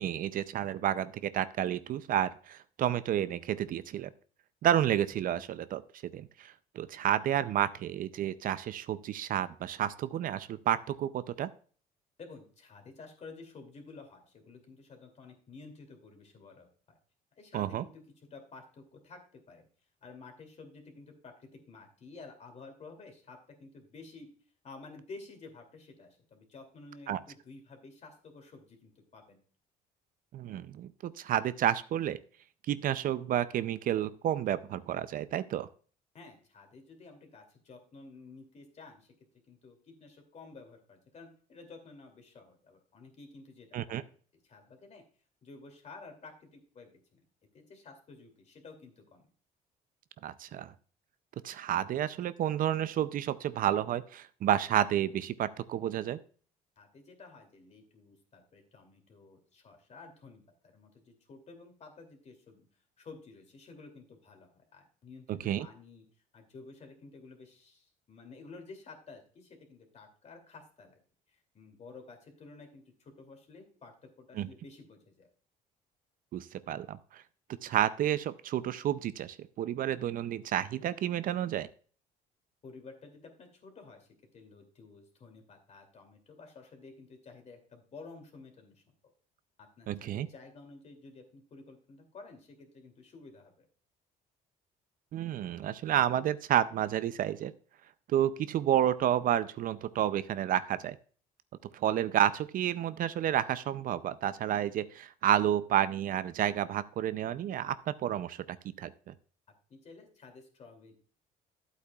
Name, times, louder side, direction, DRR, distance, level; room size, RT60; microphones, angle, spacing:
voice 1, 0.0-4.1 4.6-5.8 6.1-11.5 17.5-17.8 27.1-27.2 30.3-32.2 32.7-35.7 43.7-44.0 50.2-50.7 51.4-56.2 65.3-65.7 74.4-74.5 76.3-77.2 77.6-81.7 89.9-90.3 95.1-97.5 98.1-101.0 101.7-108.4 108.8-109.1, right 11 dB, 55° right, 15 dB, 0.5 m, -30 dB
voice 2, 12.2-16.7 17.3-19.7 20.0-24.3 24.6-29.4 36.1-39.1 39.5-44.2 44.4-45.0 45.4-47.2 47.5-49.3 56.8-62.7 63.0-66.0 66.3-71.0 71.3-75.3 82.6-84.1 84.3-88.8 89.6-93.6 109.7-110.9, left 3 dB, 40° left, 3 dB, 2.6 m, -52 dB
11.5 x 8.3 x 2.3 m, 0.43 s
cardioid pair, 110°, 17 cm